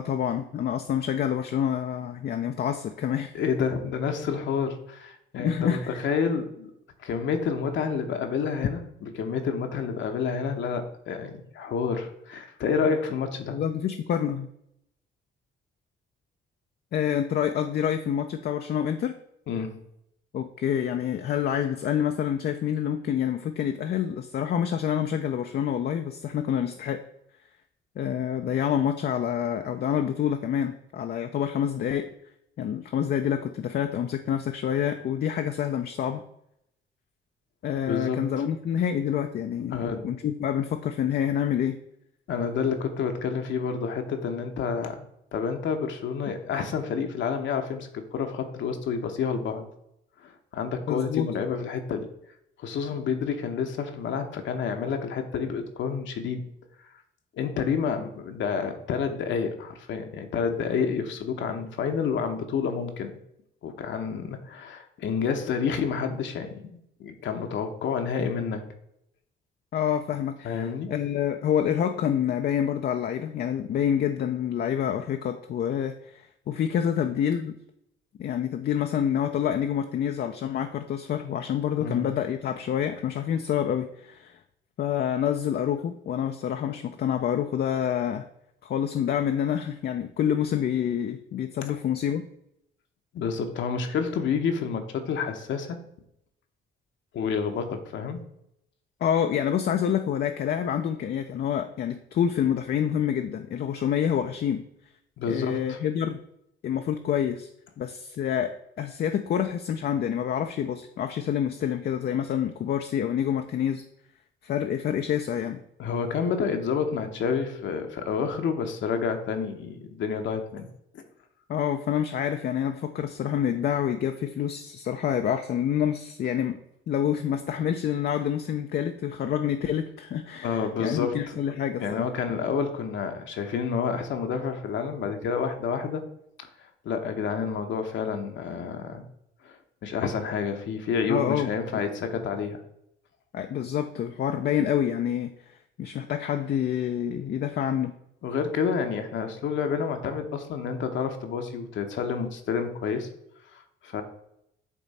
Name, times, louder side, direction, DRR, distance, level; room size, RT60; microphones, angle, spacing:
voice 1, 0.0-3.3 5.4-6.0 12.8-12.9 13.5-14.5 16.9-19.2 20.3-27.0 28.0-32.1 32.6-36.2 37.6-41.8 50.9-51.3 69.7-77.6 78.2-84.4 84.8-88.2 88.6-92.2 99.0-104.6 105.3-106.2 106.6-107.5 107.8-113.8 114.4-115.6 121.5-126.6 126.9-132.1 141.1-141.8 143.3-147.9, left 9 dB, 55° left, 6 dB, 0.5 m, -27 dB
voice 2, 3.3-6.7 7.0-13.6 19.5-19.8 37.9-38.4 39.7-40.1 42.3-45.0 45.3-49.7 50.2-52.1 52.6-56.4 57.4-63.1 63.6-68.7 70.4-70.9 81.8-82.1 93.1-95.8 97.1-98.2 105.2-105.8 115.8-120.7 120.9-121.0 130.4-131.3 131.8-136.0 136.6-139.0 139.4-142.6 148.2-153.1 153.5-154.0, left 6 dB, 70° left, 5 dB, 0.9 m, -29 dB
8.3 x 3.0 x 4.1 m, 0.77 s
cardioid pair, 90°, 20 cm